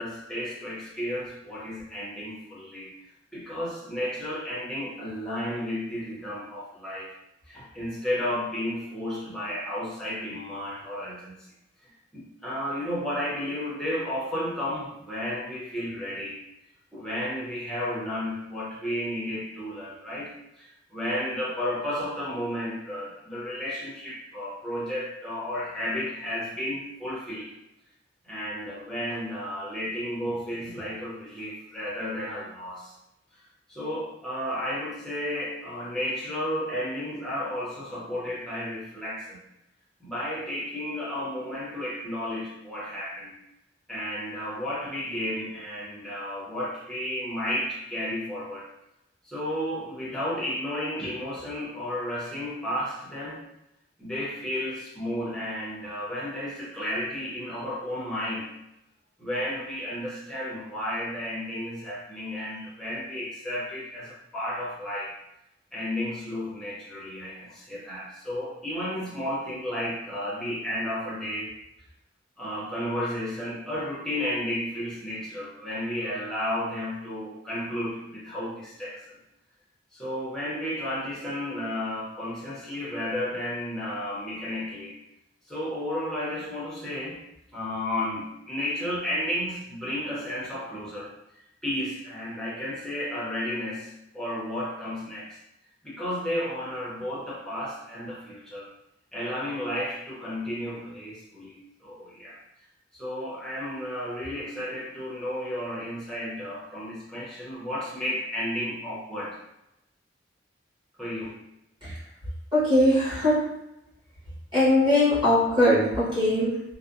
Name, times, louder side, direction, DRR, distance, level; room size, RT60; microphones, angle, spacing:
voice 1, 0.0-2.9 3.3-7.1 7.5-11.5 11.8-16.4 16.9-27.5 28.2-32.9 33.7-39.4 40.0-43.4 43.9-48.7 49.3-53.4 54.0-58.5 59.2-65.1 65.7-71.5 72.4-79.2 79.9-85.0 85.5-87.2 87.5-91.1 91.6-95.4 95.8-98.7 99.1-102.4 102.9-109.4 111.0-111.4, left 1 dB, 5° left, -8 dB, 0.7 m, -33 dB
voice 2, 112.5-113.6 114.5-116.6, left 1 dB, 25° right, -10 dB, 1.1 m, -21 dB
2.6 x 2.1 x 2.5 m, 0.89 s
head